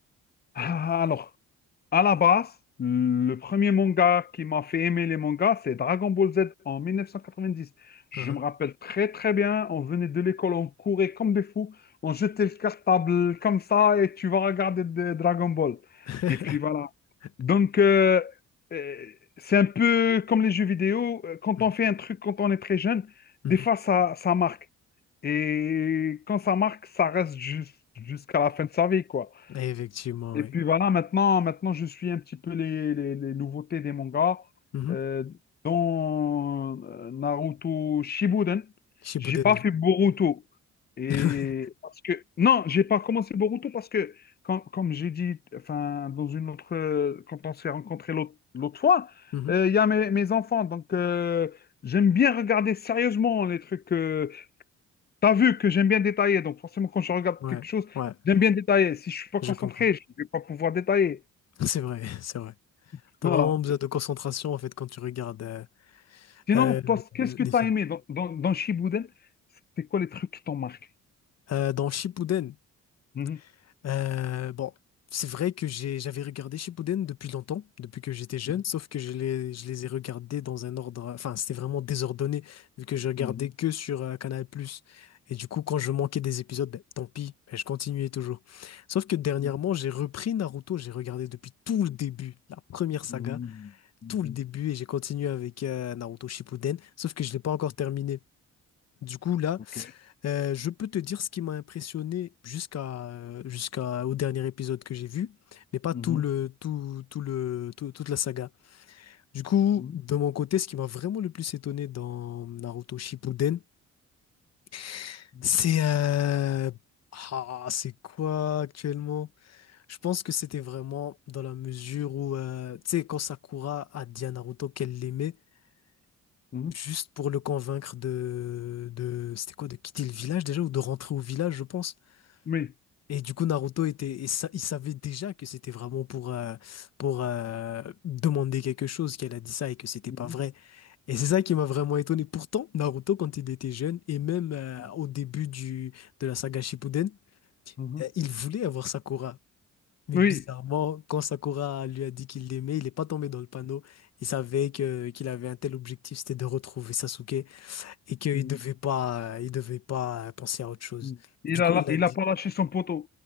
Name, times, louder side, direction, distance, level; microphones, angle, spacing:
voice 1, 0.6-1.3 1.9-2.5 2.8-7.1 7.4-7.7 8.1-11.7 12.0-15.8 16.3-16.9 17.4-18.3 18.7-19.1 19.4-23.1 23.5-24.6 25.2-27.7 28.0-29.3 30.3-34.4 34.9-35.3 35.6-38.6 39.2-40.4 41.0-44.1 44.5-49.1 49.5-51.6 51.8-54.4 55.2-57.9 58.3-61.2 63.2-63.5 66.5-69.1 69.8-70.8 73.2-73.4 83.2-83.3 93.2-93.7 94.0-94.3 105.9-106.2 126.5-126.7 132.5-132.7 140.2-140.4 147.8-148.0 150.1-150.4 158.3-158.6 161.0-161.2 161.4-163.1, left 7 dB, 35° left, 0.5 m, -25 dB
voice 2, 16.1-16.6 17.2-17.3 21.6-21.7 23.4-23.7 29.5-30.5 34.7-35.0 39.0-39.6 41.1-41.6 49.3-49.5 57.4-57.7 57.9-58.1 59.4-59.9 61.6-62.5 63.2-65.7 65.9-67.6 71.5-72.6 73.4-73.5 73.8-74.7 75.1-93.8 94.1-98.2 99.0-113.6 114.7-116.8 117.1-125.4 126.7-131.9 133.1-147.2 147.7-149.4 150.1-161.1 161.5-162.0, left 10 dB, 60° left, 1.0 m, -31 dB
cardioid pair, 90°, 30 cm